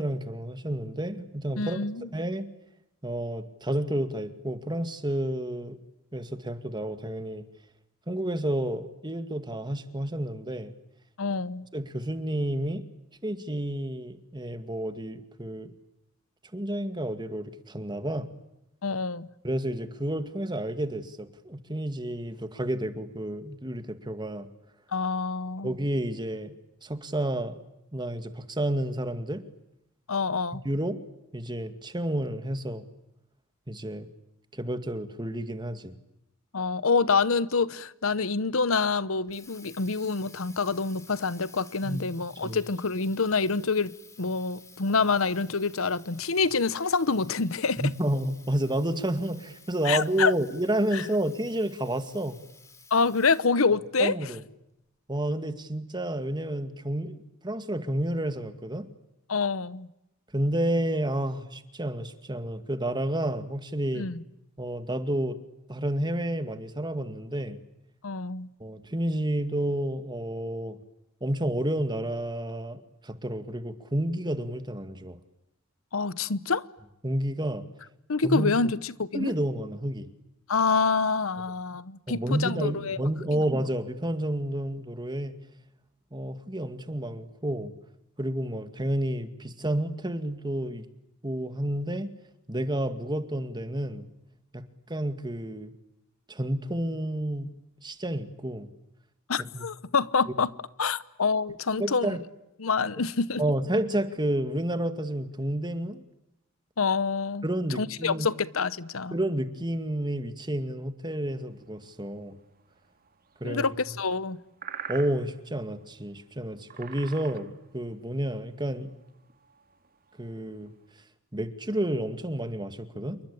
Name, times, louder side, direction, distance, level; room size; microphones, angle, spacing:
voice 1, 0.0-1.8 2.1-2.5 3.0-5.8 6.1-7.4 8.1-10.7 11.7-12.8 13.2-15.7 16.5-18.3 19.4-24.5 25.6-26.5 26.8-27.6 27.9-29.4 30.6-31.0 31.3-32.8 33.7-34.1 34.5-35.9 41.8-42.0 42.4-42.6 47.8-52.4 53.7-54.4 55.1-58.9 60.3-64.1 64.6-65.4 65.7-67.6 68.6-70.8 71.2-75.2 77.0-77.6 78.2-78.5 79.1-80.1 82.1-85.4 86.1-87.7 88.2-90.9 91.2-92.1 92.5-94.1 94.5-95.7 96.3-97.5 97.8-98.7 99.5-99.7 101.8-102.2 103.4-106.0 107.4-108.3 109.1-112.4 113.4-113.6 114.9-118.9 120.2-120.7 121.3-123.2, right 1 dB, 20° right, 2.2 m, -30 dB
voice 2, 1.6-2.1 11.2-11.7 18.8-19.3 24.9-25.7 30.1-30.6 36.5-47.9 49.8-50.4 50.9-51.0 52.9-54.3 59.3-59.9 63.9-64.2 68.0-68.5 75.9-76.7 78.1-79.3 80.5-83.0 83.3-83.4 99.3-100.5 100.8-102.2 102.6-103.4 106.8-107.5 107.8-109.1 113.4-114.4, left 4 dB, 75° left, 1.0 m, -27 dB
Water tap faucet, 39.0-53.7, left 4 dB, 15° left, 3.6 m, -53 dB
sound 1, 111.4-121.0, right 7 dB, 45° right, 2.2 m, -46 dB
28.5 x 23.5 x 8.7 m
head